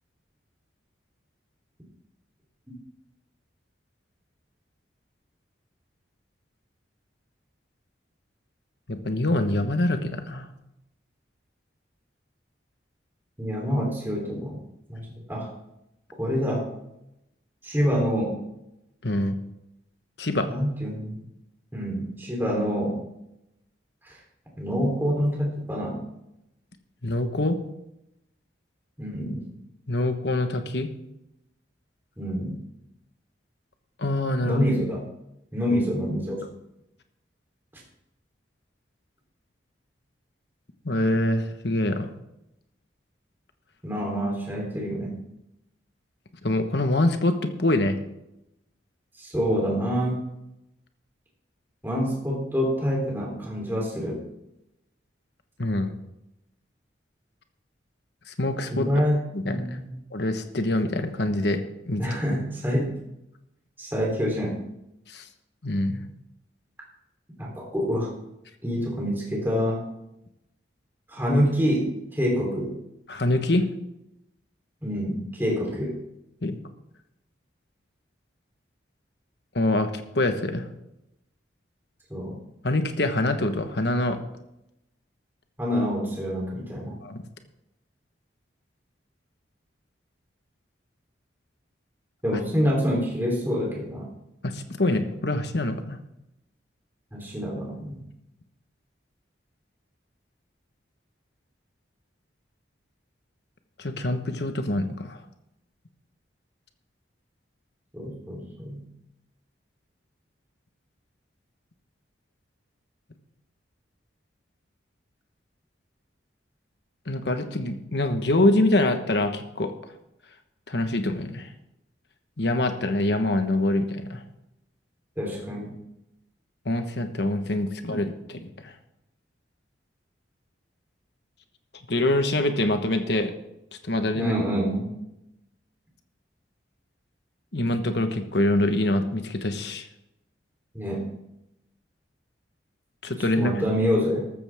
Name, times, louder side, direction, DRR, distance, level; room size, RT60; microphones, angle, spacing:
voice 1, 8.9-10.5 19.0-19.4 20.2-20.5 27.0-27.6 29.9-30.9 34.0-34.6 40.8-42.1 46.4-48.0 55.6-55.9 58.4-58.9 59.3-59.8 60.1-62.0 65.1-65.2 65.6-66.1 73.1-73.7 76.4-76.6 79.5-80.7 82.6-84.2 87.0-87.2 94.4-96.0 103.8-105.2 117.1-119.7 120.7-121.5 122.4-124.2 126.6-128.7 131.9-133.3 133.8-134.3 137.5-139.9 143.0-143.5, left 1 dB, 60° left, 7 dB, 1.3 m, -25 dB
voice 2, 13.4-14.6 14.9-15.5 16.2-16.6 17.6-18.4 20.5-21.2 21.7-23.0 24.0-24.2 24.6-26.0 29.0-29.4 32.2-32.6 34.4-35.0 35.5-36.4 43.8-45.2 49.2-50.2 51.8-54.2 58.7-60.0 62.0-62.9 63.8-64.6 67.4-68.1 68.6-69.8 71.1-72.7 74.8-75.9 82.1-82.4 85.6-87.0 92.2-94.1 97.1-98.0 107.9-108.8 125.2-125.7 134.1-134.9 140.7-141.1 143.4-144.2, equal, 10° right, -3 dB, 3.4 m, -26 dB
14.0 x 13.5 x 3.6 m, 0.86 s
head